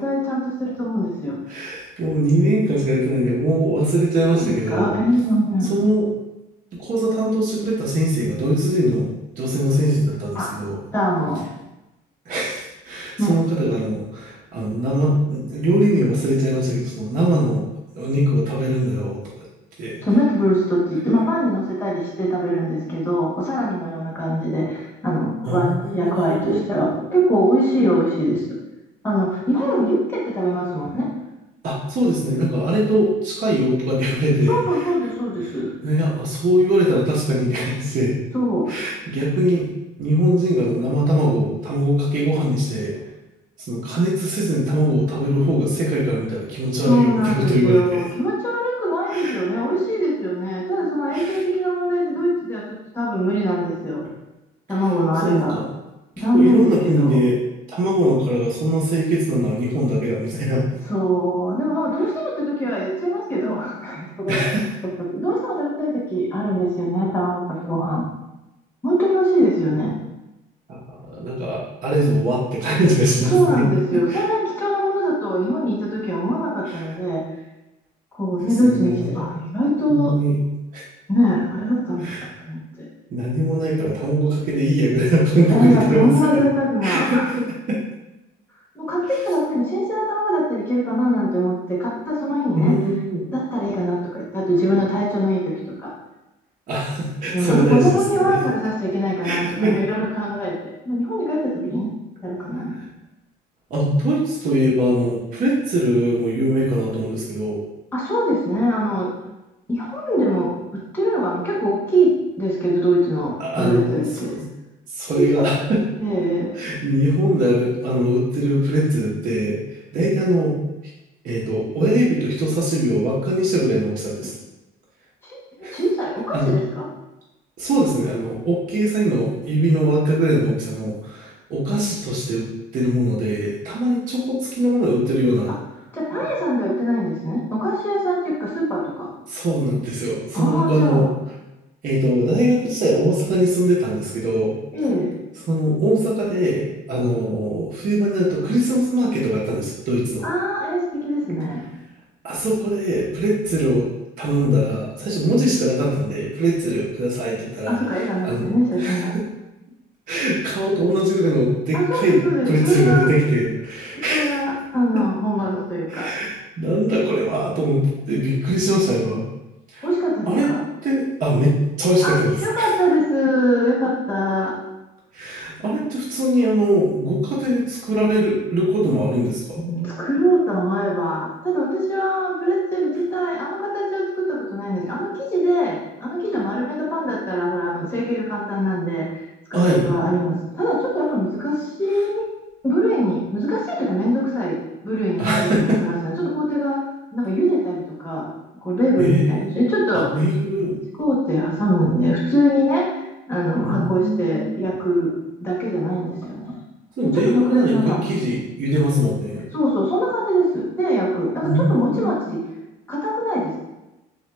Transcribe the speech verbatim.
対ちゃんとしてると思うんですよ。もうにねんかんしかやってないんで、もう忘れちゃいましたけど、か、えー、そうなんだ。その講座担当してくれた先生がドイツ人の女性の先生だったんですけあ、ど、じゃあもう、そのね、方があの、あの生、料理名忘れちゃいましたけど、その生のお肉を食べるんだよとか言って、そう、メックブルストって言って、まあ、パンに乗せたりして食べるんですけど、おサラミのような感じで、あの、あ加え役割としては、結構美味しいは美味しいです。あの、日本でもユッケって食べますもんね。あ、そうですね。なんかあれと近いよとかって言われて、そうそう、そうです、そうです。ね、やっぱそう言われたら確かにみたいなして、そう、逆に日本人が生卵を卵かけご飯にして、その加熱せずに卵を食べる方が世界から見たら気持ち悪いよそうなんみたいなことですよ。言われて、気持ち悪くないですよね。美味しいですよね。ただその衛生的な問題でドイツではちょっと多分無理なんですよ。卵のあれが。そうなんか、結構残念いろんなですけど。国で卵の殻がそんな清潔なのは日本だけだみたいな。そう。でもまあどうしてもって時は言っちゃいますけど、ごめんどうしても食べたい時あるんですよね。卵かけご飯。本当に美味しいですよね。あなんか、あれぞわって感じがしまそうすね。なんですよ。そんな貴重なものだと日本にいた時は思わなかったので、こうね、ドイですよツに来て、ね。あ、意外と本当にね、あれだったんだと思って。何もないから卵かけでいいやぐらいの感覚で食べまそんなすよね。贅沢な。もう買ってきたばっかり新鮮な卵だったらいけるかななんて思って買ったその日にうね、ん。だったらいいかなとか言って、あと自分の体調のいい時とか、あ、うん、それあと子大事ですね。供には食べさせちゃいけないかなとか、いろいろ考えて、まあ日本に帰った時にやるかな。あの、ドイツといえば、あの、プレッツェルも有名かなと思うんですけど、あ、そうですね。あの、日本でも売ってるのが結構大きいですけど、ドイツのプあ、あレッツェの、ルって。そ、それが ええ日本であの売ってるプレッツェルって、大体あの、えっと、親指と人差し指を輪っかにしたぐらいの大きさです。小さいお菓あの、子ですか？そうですね、あの、OK サインの指の輪っかぐらいの大きさのお菓子として売ってるもので、たまにチョコ付きのものが売ってるような、あ、じゃあパン屋さんでは売ってないんですね。お菓子屋さんっていうかスーパーとか。そうなんですよ。そのああ、僕あの、じゃあ、えっと、大学時代大阪に住んでたんですけど、ええ、その大阪で、あの、冬場になるとクリスマスマーケットがあったんです、ドイツの。ああ、えー、素敵ですね。あそこでプレッツェルを頼んだら、最初文字しかなかったんで、プレッツェルくださいって言ったあ、そら、っか、絵が載あの、ってるね、写真が。顔と同じぐらいのでっあ、そうです、そうかいプです。レッツェルがそれが、出てきて、それが、あの、本物というか、なんだこれはと思ってびっくりしましたよ。美味しかったであれっすか？て、あ、めっちゃ美味しかったであ、よす。かったです。よかった。あれって普通にあの、ご家庭で作られることもあるんですか？作ろうと思えば、ただ私はプレッツェル自体、あの形を作ったことないんですけど、あの生地で、あの生地を丸めたパンだったら、ほら、あの成形が簡単なんで、使ったことはい。はあります。ただちょっとやっぱ難しい部類に、難しいというかめんどくさい部類に入るような気がしますね。ちょっと工程が、なんか茹でたりとか、こうベーグルみたいにして、ちょっあ、とベーグル。一工程挟むんで、普通にね、あの、発酵しうん。て焼くだけじゃないんですよね。そう、ちょっとベーグルならやっぱり特別な。生地茹でますもんね。そうそう、そんな感じです。で、焼く。だからちょっともちもち、硬くないです。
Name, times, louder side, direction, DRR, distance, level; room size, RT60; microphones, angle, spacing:
voice 1, 0.0-1.4 4.4-5.7 10.3-10.5 10.9-11.4 13.2-13.3 20.0-28.6 29.0-31.1 34.5-35.7 38.3-38.9 46.8-54.0 54.7-55.6 56.2-57.2 60.9-64.4 65.1-68.1 68.8-69.9 73.2-77.2 78.1-80.1 81.1-82.6 85.5-87.3 88.7-92.8 93.3-95.5 95.8-95.9 97.3-101.9 102.2-102.8 107.9-109.1 109.7-112.1 112.4-114.3 115.2-115.5 116.0-116.5 125.2-125.4 125.7-126.8 135.9-139.1 140.3-141.1 144.7-145.1 150.2-151.6 157.7-159.1 161.7-163.3 163.9-166.1 169.8-170.6 172.0-172.1 172.4-174.5 179.5-189.1 189.5-192.3 192.6-194.6 194.8-196.8 197.1-198.3 198.6-200.1 201.0-203.0 203.3-205.1 205.4-206.6 207.1-208.1 209.5-212.4 212.9-213.5, equal, 15° left, -5 dB, 0.9 m, -22 dB
voice 2, 1.5-4.9 5.7-6.1 6.8-9.1 9.4-10.8 12.3-17.6 18.0-19.2 19.8-20.0 25.4-26.6 31.6-34.9 35.4-35.5 35.8-38.2 38.7-39.7 40.0-43.0 43.6-47.8 49.1-49.4 51.1-51.4 55.2-55.6 56.2-57.4 57.7-60.6 64.3-64.6 70.7-74.2 76.7-77.0 78.6-79.2 79.9-80.4 80.7-80.8 82.0-82.3 83.1-86.1 86.3-86.4 86.8-87.8 89.1-89.2 92.5-93.2 96.7-98.4 99.2-99.7 103.7-107.6 113.4-114.4 114.9-115.8 116.5-119.6 119.9-120.6 121.2-124.3 125.6-125.8 126.3-126.5 127.6-135.5 139.3-141.1 141.8-144.5 145.5-150.3 152.2-153.9 154.2-157.8 158.2-158.5 158.8-159.2 160.1-164.4 164.9-165.0 165.9-167.8 168.1-169.2 169.7-169.9 170.3-170.5 170.8-172.7 175.1-179.6 189.5-189.9 195.2-195.8 199.0-199.6 199.9-200.7 203.6-204.5 207.0-209.4 211.4-212.3, equal, 50° right, -5 dB, 0.8 m, -21 dB
3.1 x 2.3 x 3.0 m, 0.98 s
cardioid pair, 110°, 17 cm